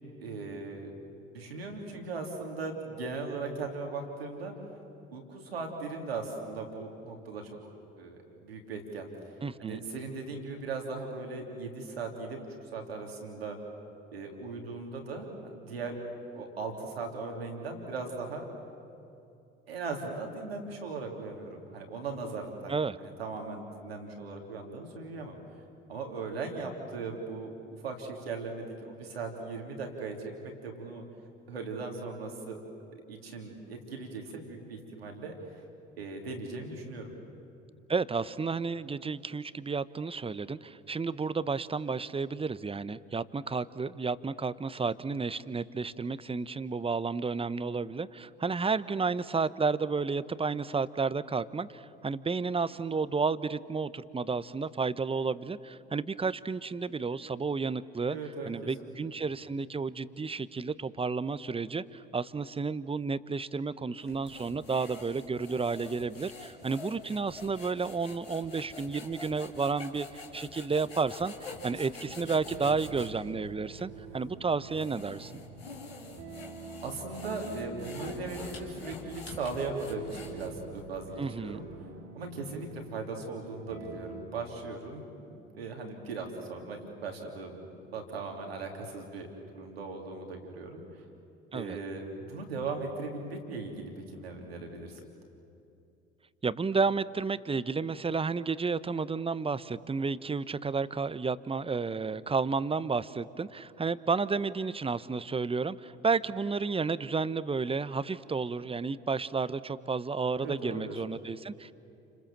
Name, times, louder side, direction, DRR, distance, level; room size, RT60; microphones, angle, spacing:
voice 1, 0.2-0.9 1.3-4.5 5.1-7.6 8.0-13.6 14.1-16.0 16.3-18.5 19.7-25.6 25.9-30.2 30.4-31.0 31.5-32.6 32.9-35.3 36.0-37.1 58.1-58.9 72.1-72.3 72.6-72.8 76.8-81.9 82.1-87.6 87.9-89.3 89.5-91.0 91.5-95.0 110.4-111.0, right 3 dB, 85° right, 2 dB, 3.3 m, -38 dB
voice 2, 9.4-9.8 22.7-23.0 37.9-58.2 58.4-75.3 81.2-81.6 91.5-91.8 96.4-111.7, right 4 dB, 20° right, 15 dB, 1.0 m, -32 dB
sound 1, 64.0-73.1 73.8-73.9 74.5-80.8, left 3 dB, 90° left, 2.7 m, -46 dB
sound 2, 72.4-84.2, right 3 dB, 65° right, 3.5 m, -46 dB
29.5 x 26.5 x 7.5 m, 2.7 s
hypercardioid pair, 60°, 30 cm